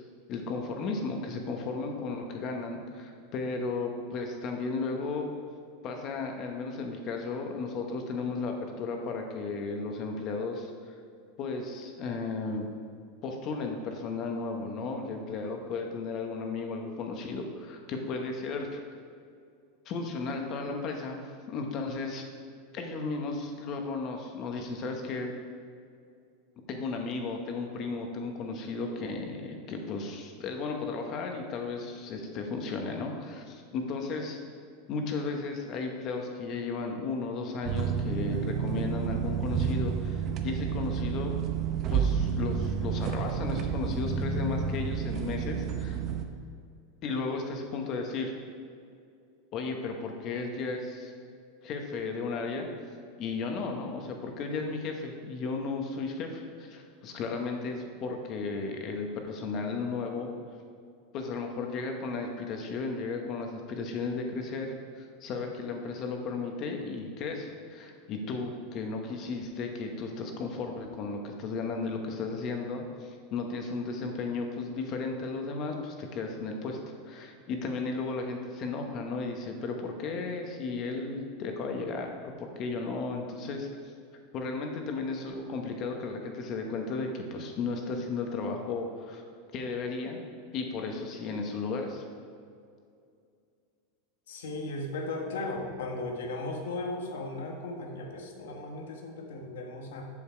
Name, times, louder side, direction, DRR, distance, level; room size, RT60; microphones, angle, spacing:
voice 1, 0.3-5.3 5.8-10.7 11.4-12.7 13.2-18.8 19.8-21.2 21.5-22.2 22.7-25.3 26.7-34.4 34.9-41.3 41.9-46.0 47.0-48.3 49.5-51.1 51.6-52.7 53.2-60.3 61.1-76.8 77.0-82.1 82.4-83.7 84.3-89.2 89.5-90.2 90.5-92.0, left 4 dB, 40° left, 3 dB, 1.2 m, -34 dB
sound 1, 37.6-46.3, right 7 dB, 40° right, 0.7 m, -30 dB
voice 2, 94.3-100.0, left 2 dB, 90° left, 2 dB, 1.4 m, -36 dB
7.2 x 7.1 x 4.6 m, 2.3 s
supercardioid pair, 135°, 0 cm